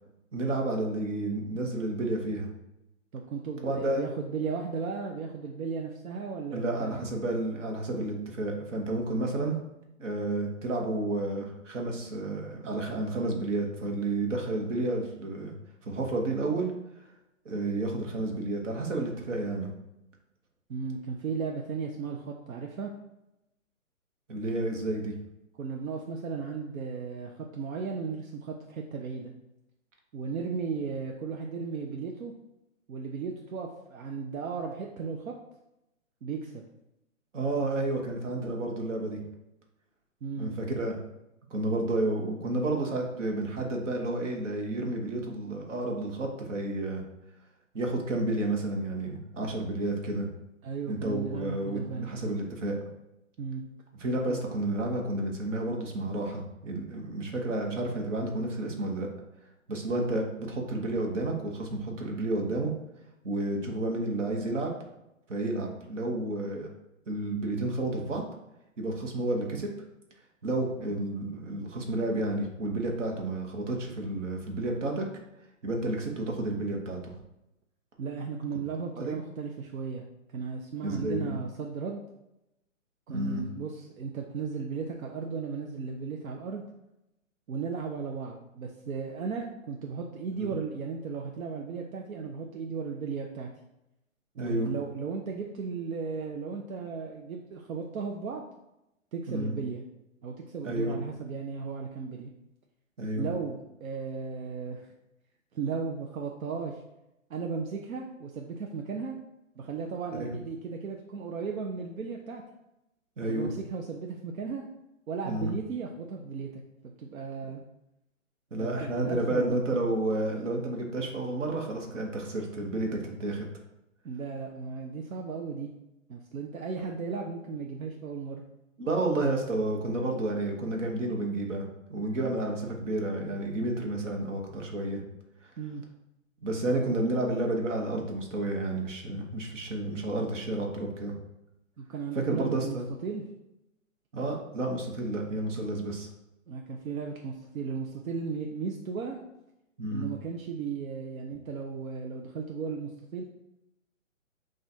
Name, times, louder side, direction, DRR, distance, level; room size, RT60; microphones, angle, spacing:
voice 1, 0.3-2.5 3.6-4.0 6.5-9.5 10.0-15.5 15.9-16.7 17.4-19.7 24.3-25.1 37.3-39.2 40.4-41.0 41.5-47.0 47.7-50.3 50.9-52.8 54.0-59.1 59.7-62.7 63.2-64.7 65.3-66.7 67.1-68.2 68.8-69.7 70.4-75.0 75.6-77.1 78.9-79.2 80.8-81.3 83.1-83.4 90.4-90.5 94.4-94.7 99.3-99.5 100.6-100.9 103.0-103.3 110.1-110.4 113.2-113.5 115.2-115.5 118.5-123.4 128.8-135.0 136.4-141.1 142.2-142.8 144.1-146.1 149.8-150.1, right 2 dB, 65° right, 1 dB, 1.0 m, -31 dB
voice 2, 3.1-7.0 20.7-22.9 25.6-29.3 30.1-32.3 32.9-35.3 36.2-36.6 40.2-40.5 50.6-52.1 53.4-53.6 54.3-54.4 78.0-80.0 80.3-82.0 83.1-86.6 87.5-93.5 94.4-98.4 99.1-99.8 100.2-102.3 103.1-104.9 105.5-106.8 107.3-109.1 109.6-112.4 113.3-114.6 115.1-117.6 118.6-119.5 124.0-125.7 126.1-128.4 135.6-135.8 141.8-143.2 146.5-149.2 149.9-153.2, right 5 dB, 85° right, 1 dB, 0.6 m, -35 dB
6.1 x 2.5 x 2.7 m, 0.89 s
hypercardioid pair, 175°, 40 cm